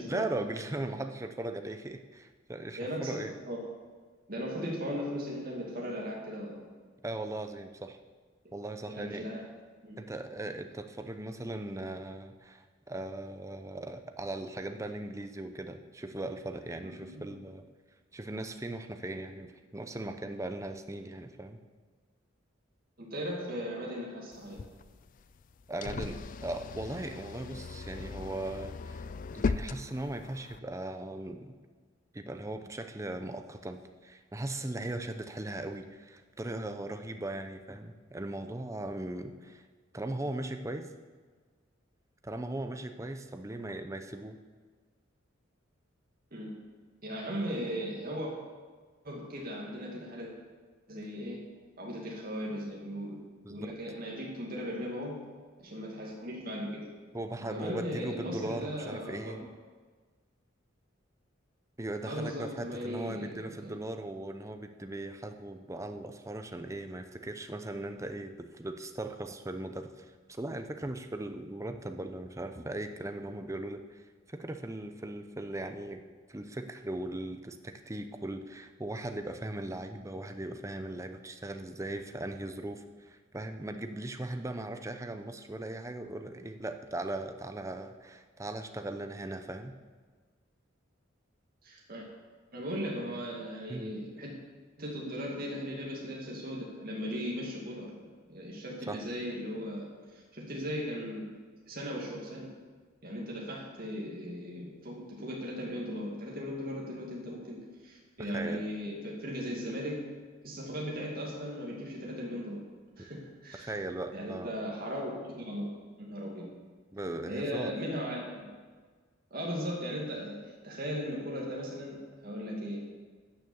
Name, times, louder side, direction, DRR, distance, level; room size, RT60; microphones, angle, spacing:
voice 1, 0.0-3.3 7.0-8.0 8.5-9.3 10.0-17.6 18.1-21.6 25.7-29.1 29.3-31.5 32.1-39.6 39.9-40.9 42.2-44.4 53.4-53.7 57.1-59.5 61.8-76.0 76.3-89.7 93.7-93.9 98.9-99.0 108.2-108.6 113.6-114.5 116.9-117.7, right 1 dB, 15° right, 7 dB, 0.7 m, -38 dB
voice 2, 2.8-3.6 4.3-6.6 8.9-9.4 9.8-10.0 16.9-17.3 23.0-24.6 25.7-25.9 46.3-46.5 47.0-48.3 49.0-50.3 50.9-51.4 51.8-53.2 53.5-55.2 55.6-56.9 57.5-59.4 62.0-63.7 91.6-92.1 92.5-94.3 94.8-97.9 98.3-101.2 101.7-102.5 103.0-107.6 107.8-110.1 110.4-112.6 113.0-113.7 114.1-115.7 116.0-116.5 117.3-118.5 119.3-120.4 120.6-122.0 122.2-122.9, equal, 50° right, -3 dB, 2.3 m, -37 dB
sound 1, 24.3-30.6, left 4 dB, 45° left, 0.4 m, -38 dB
13.0 x 6.8 x 7.1 m, 1.5 s
head